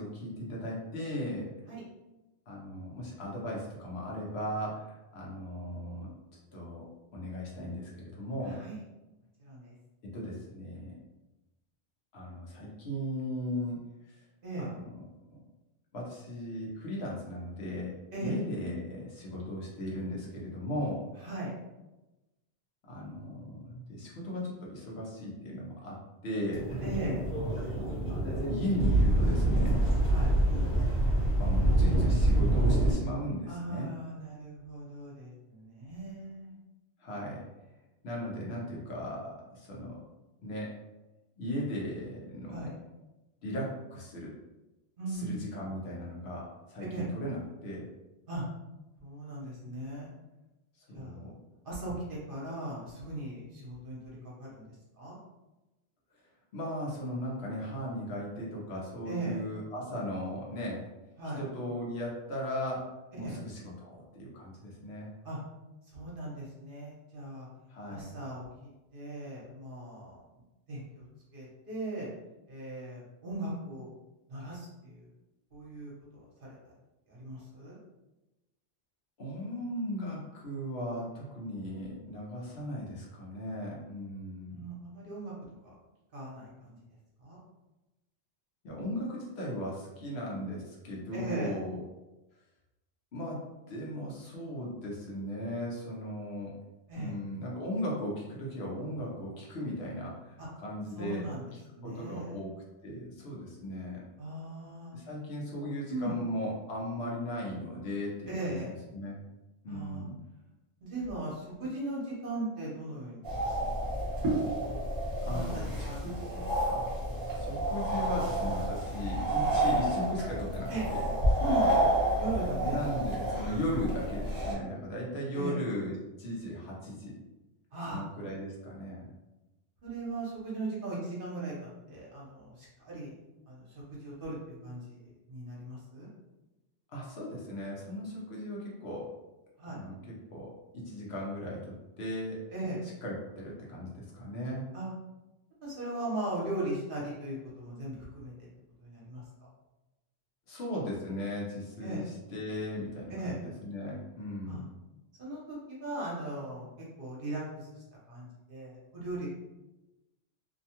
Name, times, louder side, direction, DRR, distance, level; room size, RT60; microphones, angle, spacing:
voice 1, 0.0-1.5 2.5-6.1 6.5-8.6 10.1-11.0 12.1-14.2 14.6-14.7 15.9-17.9 18.2-21.1 22.9-26.8 28.1-29.9 31.4-33.9 37.0-37.4 38.0-40.0 40.4-40.8 41.4-42.7 43.4-44.3 45.1-47.9 50.9-51.3 56.5-60.9 61.4-62.9 63.2-65.1 67.7-68.1 79.2-84.6 88.6-91.8 93.1-96.6 96.9-101.2 101.8-102.5 102.8-104.0 104.9-108.6 108.9-109.2 109.6-110.2 115.2-116.9 117.3-121.1 122.6-127.2 127.9-129.1 136.9-139.1 139.7-142.4 143.0-144.6 150.5-154.6, equal, 65° left, -4 dB, 0.9 m, -37 dB
voice 2, 8.4-8.8 9.4-9.7 14.4-14.7 18.1-18.3 21.2-21.5 26.8-27.2 30.1-30.3 33.5-36.6 42.5-42.7 45.0-45.4 46.9-47.1 48.3-48.4 49.0-50.1 50.9-51.3 51.6-54.6 55.0-55.2 59.0-59.4 61.2-61.4 63.1-63.4 65.2-65.4 65.9-67.5 67.9-68.4 68.9-70.2 70.7-71.1 71.3-72.1 72.5-73.9 74.3-75.1 75.5-76.6 77.1-77.8 84.5-85.3 86.1-86.8 87.2-87.4 91.1-91.6 96.9-97.1 100.9-101.5 101.7-102.4 104.2-105.0 105.9-106.2 108.3-108.7 109.7-110.1 110.8-113.5 115.3-116.1 120.7-120.8 121.4-123.0 125.3-125.6 127.7-128.0 129.8-133.1 133.5-136.1 139.6-139.8 142.5-142.8 144.7-144.9 145.6-148.3 148.8-149.2 151.8-152.0 153.1-153.4 154.5-154.7 155.2-157.8 158.1-159.3, right 2 dB, 50° right, -6 dB, 0.9 m, -38 dB
sound 1, 26.5-32.9, right 1 dB, 50° left, 1.3 m, -26 dB
sound 2, 113.2-124.5, right 1 dB, 20° right, 0.7 m, -30 dB
2.6 x 2.2 x 2.8 m, 1.0 s
omnidirectional pair, 1.2 m